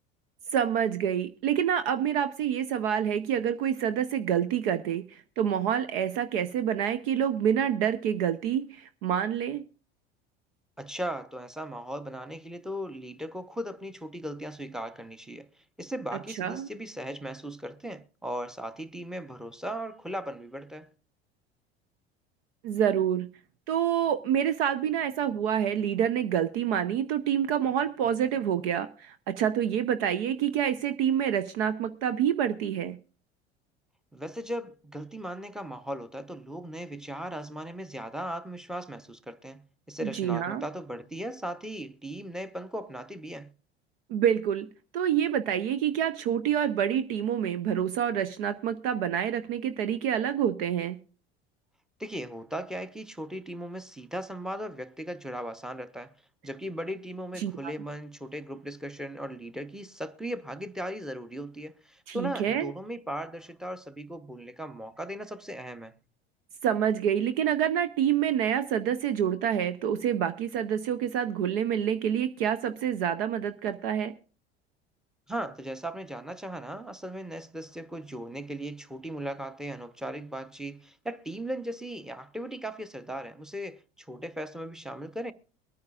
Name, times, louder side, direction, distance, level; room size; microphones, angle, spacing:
voice 1, 0.5-9.6 16.4-16.7 22.6-23.3 23.7-33.0 40.0-40.6 44.1-44.7 44.9-51.0 57.4-57.7 62.1-62.7 66.6-74.1, right 9 dB, 65° right, 0.7 m, -27 dB
voice 2, 10.8-15.5 15.8-20.9 34.1-43.5 52.0-56.1 56.4-66.0 75.3-85.3, right 1 dB, ahead, 0.8 m, -37 dB
23.0 x 9.5 x 2.4 m
hypercardioid pair, 70°, 32 cm